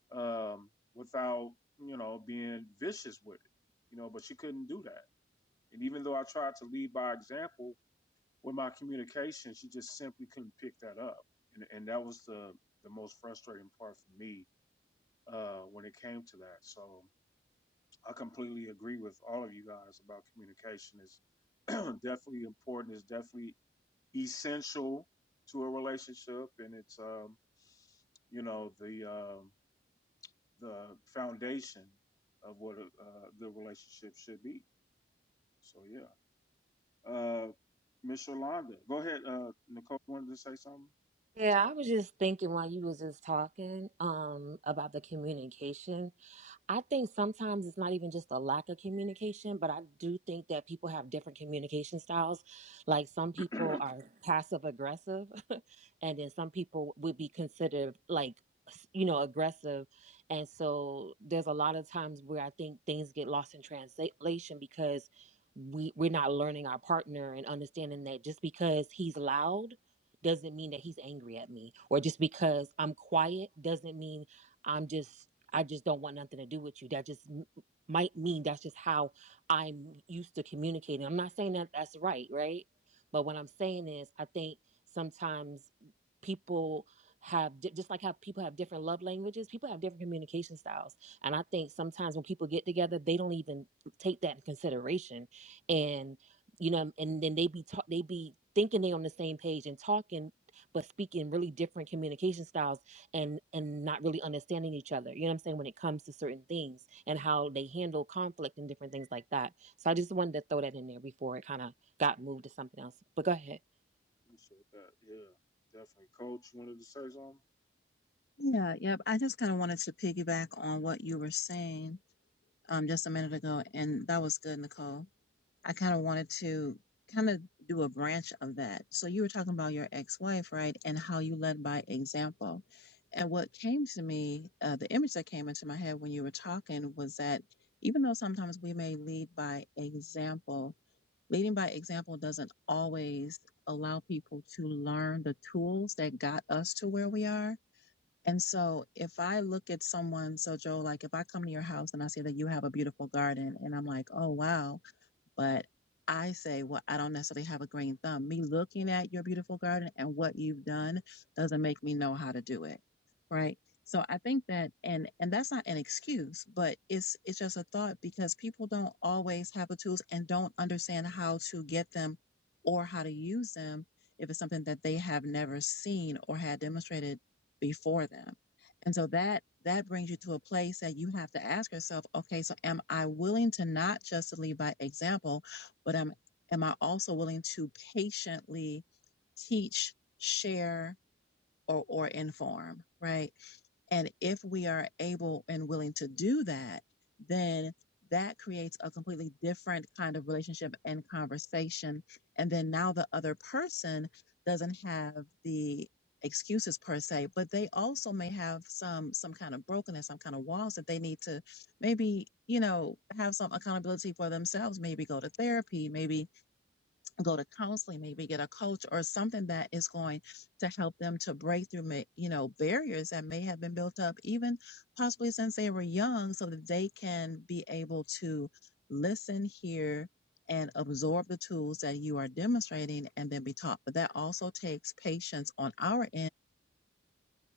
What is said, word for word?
um, without, you know, being vicious with it, you know, but she couldn't do that. And even though I tried to lead by example with my communication, she just simply couldn't pick that up. And, and that was the, the most frustrating part for me uh, when it came to that. So I completely agree with all of you guys about communication. Is definitely important. It's definitely essential to a relationship, and it's um, you know, the um, the foundation of what a, a good relationship should be. So yeah, uh, Miss Yolanda, go ahead. Uh, Nicole wanted to say something. Yeah, I was just thinking while you was just talking um, about the communication. I think sometimes it's not even just a lack of communication, but I do think that people have different communication styles. Like some people are passive aggressive, and then some people would be considered like, you know, aggressive. And so there's a lot of times where I think things get lost in translation because we, we're not learning our partner and understanding that just because he's loud doesn't mean that he's angry at me, or just because I'm quiet doesn't mean I'm just, I just don't want nothing to do with you. That just m- might mean that's just how I'm used to communicating. I'm not saying that that's right, right? But what I'm saying is I think sometimes people have, just like how people have different love languages, people have different communication styles. And I think sometimes when people get together, they don't even take that in consideration. And, you know, and then they be, ta- they be thinking they on the same page and talking, but speaking really different communication styles and, and not really understanding each other. You know what I'm saying? When it comes to certain things and how they handle conflict and different things like that. So I just wanted to throw that in there before it kind of got moved to something else. But go ahead. Appreciate that. Yeah, definitely. Coach, you wanted to say something? Yeah, yeah. I just kind of wanted to piggyback on what you were saying um, just a minute ago, and that was good, Nicole. I kind of wanted to kind of do a branch of that. So you were talking about your ex-wife, right, and how you led by example. And what came to me, uh, the image that came into my head when you were talking was that even though sometimes we may lead by example, leading by example doesn't always allow people to learn the tools that got us to where we are. And so if I look at someone, so Joe, like if I come to your house and I see that you have a beautiful garden and I'm like, oh, wow. But I say, well, I don't necessarily have a green thumb. Me looking at your beautiful garden and what you've done doesn't make me know how to do it. Right. So I think that, and, and that's not an excuse, but it's, it's just a thought because people don't always have the tools and don't understand how to get them or how to use them if it's something that they have never seen or had demonstrated before them. And so that, that brings you to a place that you have to ask yourself, okay, so am I willing to not just lead by example, but am, am I also willing to patiently teach, share, or, or inform, right? And if we are able and willing to do that, then that creates a completely different kind of relationship and conversation. And then now the other person doesn't have the excuses per se, but they also may have some, some kind of brokenness, some kind of walls that they need to maybe, you know, have some accountability for themselves, maybe go to therapy, maybe go to counseling, maybe get a coach or something that is going to help them to break through, you know, barriers that may have been built up, even possibly since they were young, so that they can be able to listen, hear, and absorb the tools that you are demonstrating and then be taught. But that also takes patience on our end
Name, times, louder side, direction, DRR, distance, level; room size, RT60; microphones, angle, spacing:
voice 1, 0.1-0.7 0.9-3.4 3.9-5.1 5.7-7.7 8.4-11.2 11.5-12.6 12.8-14.4 15.3-17.1 18.0-21.2 21.7-23.5 24.1-25.0 25.5-28.0 28.3-29.5 30.6-32.0 32.4-34.6 35.6-36.1 37.0-37.6 38.0-40.9 53.4-53.8 114.3-115.4 115.7-117.4, left 1 dB, 20° left, 1.9 m, -42 dB
voice 2, 41.4-55.6 56.0-58.3 58.7-65.3 65.6-69.8 70.2-75.2 75.5-77.4 77.9-82.6 83.1-84.5 85.0-85.9 86.2-86.8 87.2-93.6 94.0-96.2 96.6-100.3 100.6-111.7 112.0-112.9 113.2-113.6, right 3 dB, 40° right, 0.6 m, -35 dB
voice 3, 118.4-122.0 122.7-125.1 125.6-126.8 127.1-137.4 137.8-140.7 141.3-143.4 143.7-147.6 148.2-154.8 155.4-155.7 156.1-162.8 163.3-163.5 163.9-172.2 172.6-173.8 174.2-177.2 177.6-178.3 178.8-186.1 186.5-188.8 189.4-189.9 190.2-191.0 191.7-193.6 193.9-196.8 197.3-197.7 198.1-204.1 204.5-205.9 206.2-216.3 217.2-228.5 228.9-230.1 230.5-236.3, left 3 dB, 60° left, 0.8 m, -35 dB
open air
head